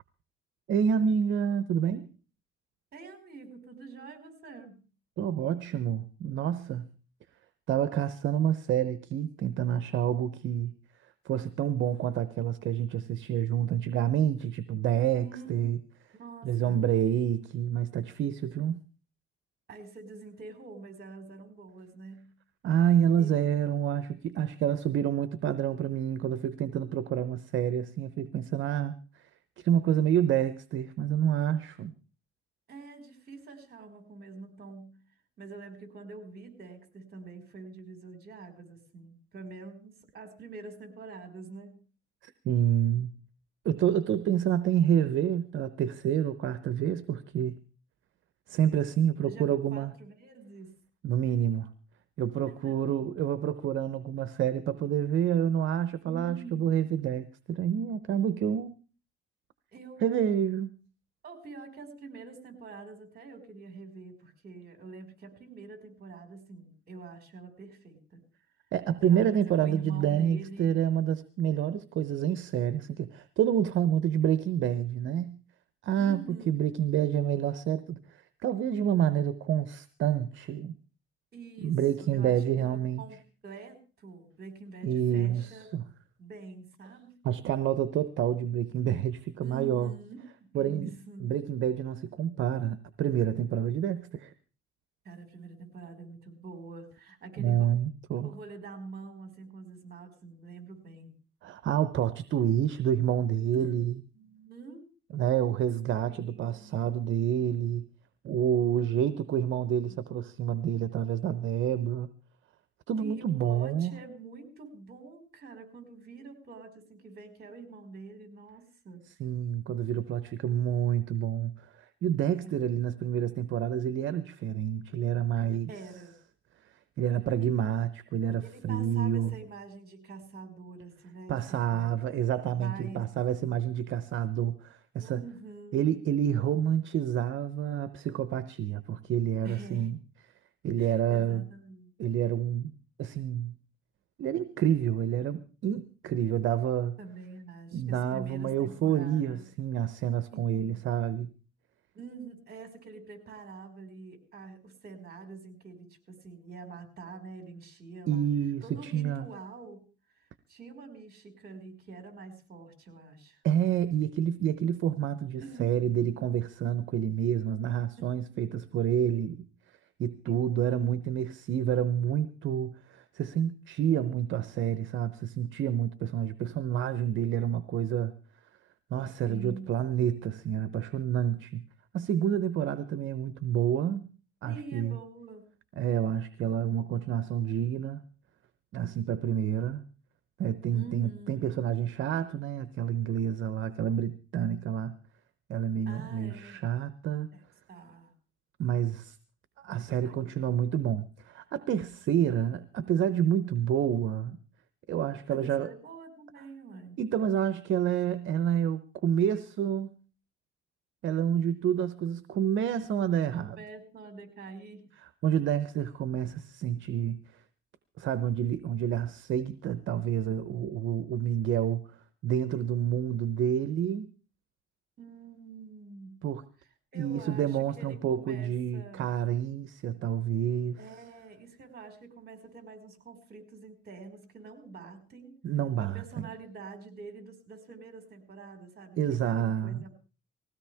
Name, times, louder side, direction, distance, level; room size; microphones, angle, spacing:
voice 1, 0.7-2.1 5.2-6.9 7.7-10.7 11.2-15.8 16.4-18.8 22.6-29.2 29.6-31.9 42.2-43.1 43.6-47.6 48.5-49.9 51.0-51.7 52.2-58.8 60.0-60.7 68.7-75.4 75.8-80.7 81.6-83.0 84.8-85.8 87.2-89.9 90.5-90.9 91.2-94.3 97.4-98.3 101.4-104.0 105.1-107.9 108.2-112.1 112.9-114.0 119.2-125.7 127.0-129.4 131.3-135.2 135.7-140.0 140.6-141.5 142.0-142.7 143.0-143.6 144.2-147.0 147.7-151.3 158.1-159.3 163.4-169.4 170.0-178.1 178.9-181.6 181.9-184.1 184.4-185.0 185.8-188.0 188.7-189.8 190.4-195.0 195.5-197.3 198.6-199.2 199.6-204.4 204.9-205.7 207.0-209.9 211.0-213.6 215.2-217.2 218.0-221.9 222.2-224.1 226.2-226.4 227.0-230.8 235.4-236.3 239.0-239.8, right 10 dB, 75° right, 0.8 m, -28 dB
voice 2, 2.9-4.9 15.2-15.6 16.1-16.8 19.7-22.3 23.2-23.6 32.7-35.0 35.4-41.8 49.2-50.8 52.5-53.2 56.0-56.9 59.7-60.5 61.2-68.2 69.1-70.8 76.0-76.8 81.3-85.7 86.2-87.2 89.4-91.4 95.0-97.8 98.2-101.1 103.5-103.8 104.1-104.8 106.1-106.9 109.8-110.0 113.0-119.0 122.4-122.7 125.4-126.1 128.4-132.2 132.5-133.1 135.0-135.9 139.4-139.9 140.8-141.9 147.0-149.4 150.3-150.8 151.9-158.3 158.6-159.9 160.1-163.4 165.4-166.0 168.1-168.8 170.2-170.9 179.2-179.7 184.4-185.4 190.7-191.5 195.9-196.6 197.3-198.1 199.9-200.6 205.3-207.0 213.3-214.9 225.0-226.3 226.9-229.1 230.8-235.4 235.8-239.9, right 4 dB, 50° right, 5.1 m, -46 dB
20.5 x 16.5 x 3.5 m
cardioid pair, 90°, 20 cm